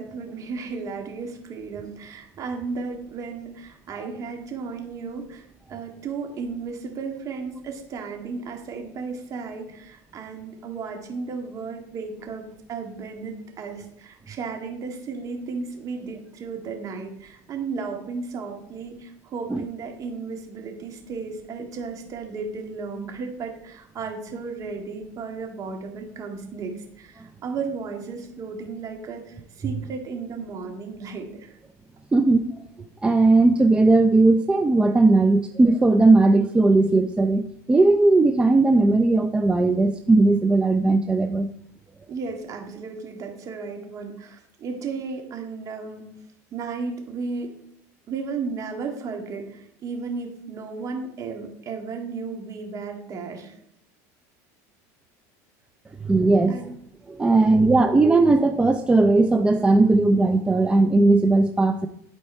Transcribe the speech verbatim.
That would be a hilarious freedom. And that when I had joined you, uh, two invisible friends are standing uh, side by side and watching the world wake up uh, beneath us, sharing the silly things we did through the night, and laughing softly, hoping the invisibility stays uh, just a little longer, but also ready for uh, whatever comes next. Our voices floating like a secret in the morning light. And together we would say, what a night, before the magic slowly slips away, leaving behind the memory of the wildest invisible adventure ever. Yes, absolutely. That's the right one. A day and um, night we we will never forget, even if no one ever, ever knew we were there. Yes. And And yeah, even as the first rays of the sun grew brighter and invisible sparks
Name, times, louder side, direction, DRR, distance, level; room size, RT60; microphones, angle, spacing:
voice 1, 0.0-31.5 42.1-46.2 46.5-47.5 48.1-53.6 56.5-56.8 57.3-57.7, right 4 dB, 40° right, 3 dB, 2.0 m, -34 dB
voice 2, 32.1-32.4 33.0-37.4 37.7-41.5 56.0-56.6 57.1-61.9, right 2 dB, 10° right, 7 dB, 0.5 m, -18 dB
12.0 x 4.6 x 4.4 m, 0.73 s
supercardioid pair, 115°, 9 cm